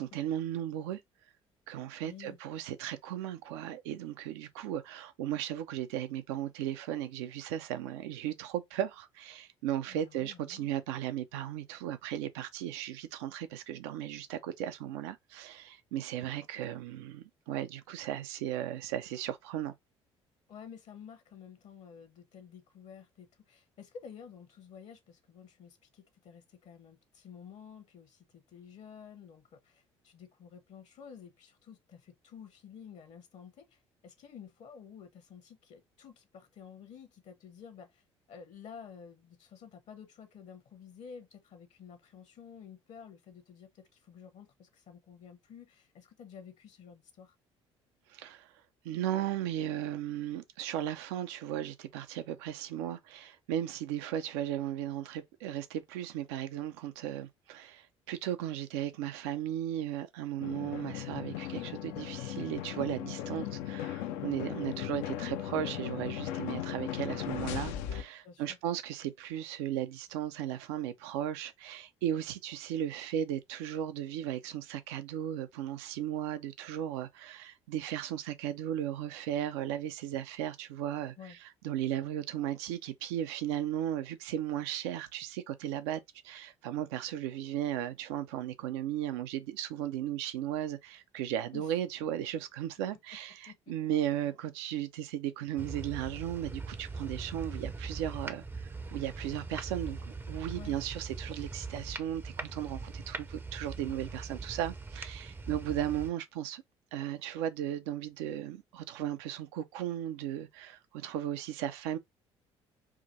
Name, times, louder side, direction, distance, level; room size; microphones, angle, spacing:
voice 1, 0.0-1.0 1.7-19.7 48.1-48.5 48.8-81.4 81.6-106.6 106.9-112.0, right 11 dB, 70° right, 0.5 m, -36 dB
voice 2, 2.0-2.4 9.9-10.7 20.5-47.3 63.3-63.6 68.2-68.6 81.2-81.4 91.5-91.7 93.5-93.7 100.5-100.8, left 7 dB, 50° left, 0.9 m, -51 dB
sound 1, 60.4-68.0, left 12 dB, 70° left, 0.5 m, -37 dB
sound 2, 95.6-106.1, right 3 dB, 15° right, 0.6 m, -41 dB
4.8 x 2.6 x 2.6 m
hypercardioid pair, 55°, 15 cm